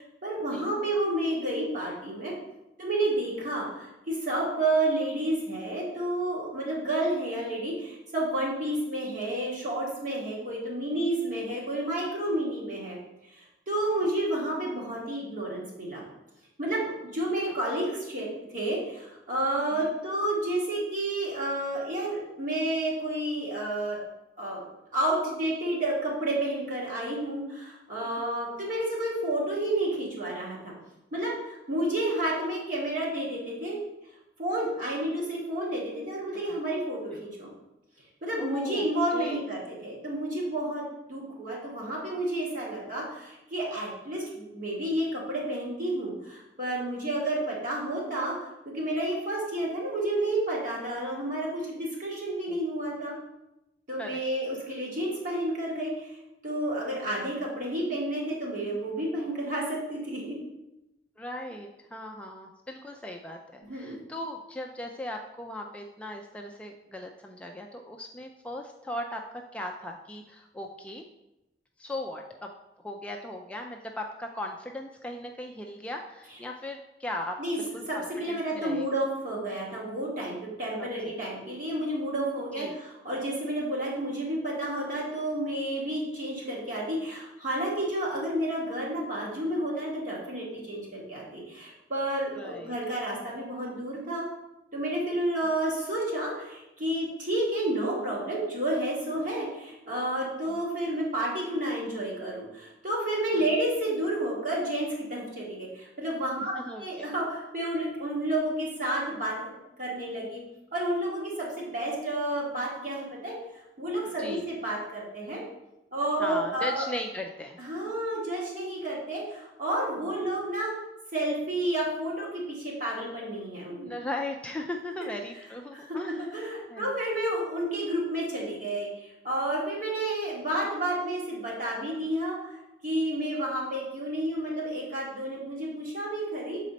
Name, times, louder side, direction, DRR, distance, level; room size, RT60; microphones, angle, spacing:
voice 1, 0.0-2.3 2.8-13.0 13.7-16.0 16.6-18.3 18.5-24.0 24.4-24.6 24.9-30.7 31.1-33.8 34.4-37.5 38.2-40.8 41.1-48.4 48.7-53.2 53.9-56.1 56.4-60.4 63.6-64.0 77.4-77.6 77.9-94.2 94.7-109.4 109.8-110.4 110.7-113.4 113.8-115.4 115.9-116.9 117.6-120.7 121.1-123.9 125.7-132.6 132.8-136.6, right 1 dB, 50° right, -4 dB, 1.9 m, -30 dB
voice 2, 38.4-39.4 52.5-52.6 54.0-54.2 61.2-69.2 69.5-71.1 71.8-72.5 72.8-78.9 80.8-81.1 82.6-82.8 92.3-92.7 100.5-100.6 103.4-103.5 106.6-107.1 114.2-114.5 116.2-117.6 123.8-126.9, left 1 dB, 5° left, 1 dB, 0.3 m, -38 dB
6.4 x 4.1 x 4.0 m, 0.92 s
head